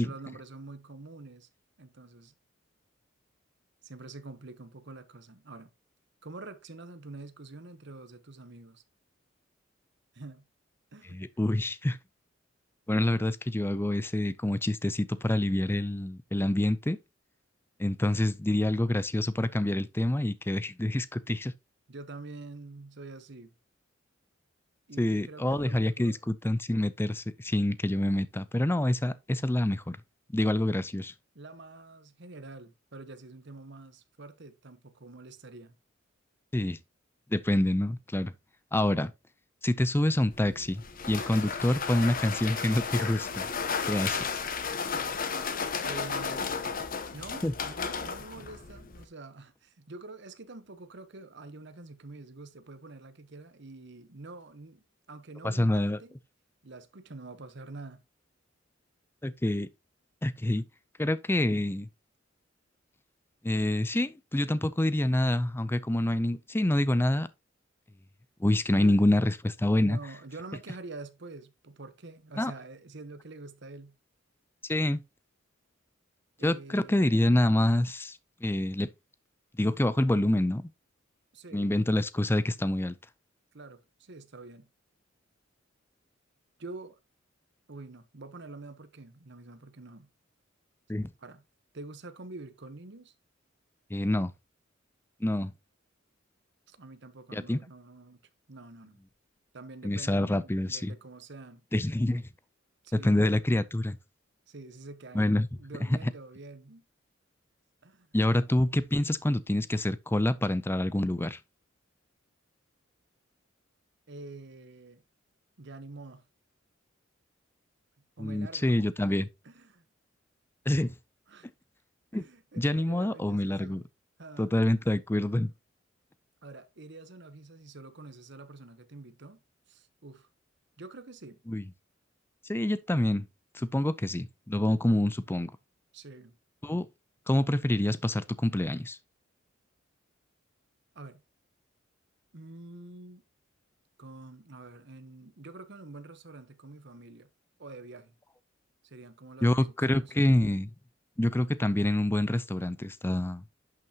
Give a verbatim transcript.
los nombres son muy comunes, entonces siempre se complica un poco la cosa. Ahora, ¿cómo reaccionas ante una discusión entre dos de tus amigos? Eh, uy. Bueno, la verdad es que yo hago ese como chistecito para aliviar el, el ambiente. Entonces diría algo gracioso para cambiar el tema y que dejen de discutir. Yo también soy así. Y Sí, creo que o todo el dejaría que mundo, discutan sin meterse, sin que yo me meta. Pero no, esa, esa es la mejor. Digo algo gracioso. la más general, pero ya si es un tema más fuerte, tampoco molestaría. Sí, depende, ¿no? Claro. Ahora, si te subes a un taxi y el conductor pone una canción que no te gusta, ¿qué haces? Eh, no, a mí no me molesta, o sea, yo creo, es que tampoco creo que haya una canción que me disguste, puede poner la que quiera y no, n- aunque No no me pasa nada. guste, la escucho, no va a pasar nada. Ok, ok. Creo que eh, sí, pues yo tampoco diría nada, aunque como no hay ningún... Sí, no digo nada. eh, Uy, es que no hay ninguna respuesta buena. No, yo no me quejaría después, ¿po- ¿por qué? O No, sea, eh, si es lo que le gusta a él. sí. Yo creo que Eh, diría nada más, eh, le digo que bajo el volumen, ¿no? Me sí, invento la excusa de que está muy alta. claro, sí, está bien. Yo, uy, no, voy a poner la misma porque, la misma porque no. Sí. Ahora, ¿te gusta convivir con niños? Eh, no, no. A mí tampoco ¿Y no a me, ti? no me llama mucho. No, no, no. También En esa depende rápido, de, de sí. cómo sean. Sí, Depende de la criatura. sí, si se quedan Bueno. durmiendo bien. Y ahora tú, ¿qué piensas cuando tienes que hacer cola para entrar a algún lugar? Eh, ya ni modo. O me Mm, sí, yo largo. también. Es ¿Ya que ni modo o literalmente me es eso. largo? Ah, Totalmente de acuerdo. ahora, ¿irías a una fiesta si solo conoces a la persona que te invitó? Uf, yo creo que sí. Uy. Sí, yo también. Supongo que sí. Lo pongo como un supongo. Sí. ¿Tú cómo preferirías pasar tu cumpleaños? A ver. mm, con, a ver, en, yo creo que en un buen restaurante con mi familia. O de viaje. Serían como las dos Yo creo opciones. que, yo creo que también en un buen restaurante está.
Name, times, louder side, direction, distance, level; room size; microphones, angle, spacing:
voice 1, 0.0-1.5 1.8-2.3 3.8-5.7 6.2-8.8 10.1-10.5 10.9-11.2 21.9-23.5 24.9-26.2 31.3-35.7 45.8-46.9 47.1-56.2 56.6-58.0 68.7-69.1 69.8-74.0 76.4-77.1 81.3-81.7 83.5-84.7 86.6-87.0 87.7-90.1 90.9-91.4 91.7-93.1 96.7-98.2 98.5-99.0 99.5-101.6 102.8-103.3 104.5-105.3 105.6-106.9 107.8-108.1 114.1-115.0 115.6-116.3 118.2-118.8 119.1-119.2 119.4-119.8 121.3-121.5 122.1-123.8 124.2-124.6 126.4-129.4 129.7-130.3 130.8-131.4 135.9-136.4 140.9-141.2 142.3-143.2 144.0-147.3 147.6-148.1 148.8-150.1, right 3 dB, 60° right, 1.1 m, -46 dB
voice 2, 11.1-12.0 12.9-17.0 17.8-21.5 25.0-30.0 30.3-31.1 36.5-36.8 37.3-38.3 38.7-39.1 39.6-40.8 41.1-43.5 43.8-44.4 47.4-47.5 55.4-56.0 59.2-59.7 60.2-60.6 61.0-61.9 63.4-67.3 68.4-70.0 72.4-72.5 74.7-75.0 76.4-78.9 79.6-80.7 81.5-82.9 90.9-91.1 93.9-94.3 95.2-95.5 97.3-97.6 99.8-100.9 101.7-102.2 102.9-104.0 105.1-105.5 108.1-111.4 118.2-119.3 120.7-120.9 122.1-122.2 122.6-123.8 124.4-125.5 131.5-131.6 132.4-133.3 133.5-135.5 136.6-136.9 137.3-139.0 149.4-150.7 151.2-153.4, left 1 dB, 10° left, 0.5 m, -27 dB
sound 1, 40.3-49.0, left 5 dB, 45° left, 1.1 m, -34 dB
11.0 x 5.9 x 2.9 m
head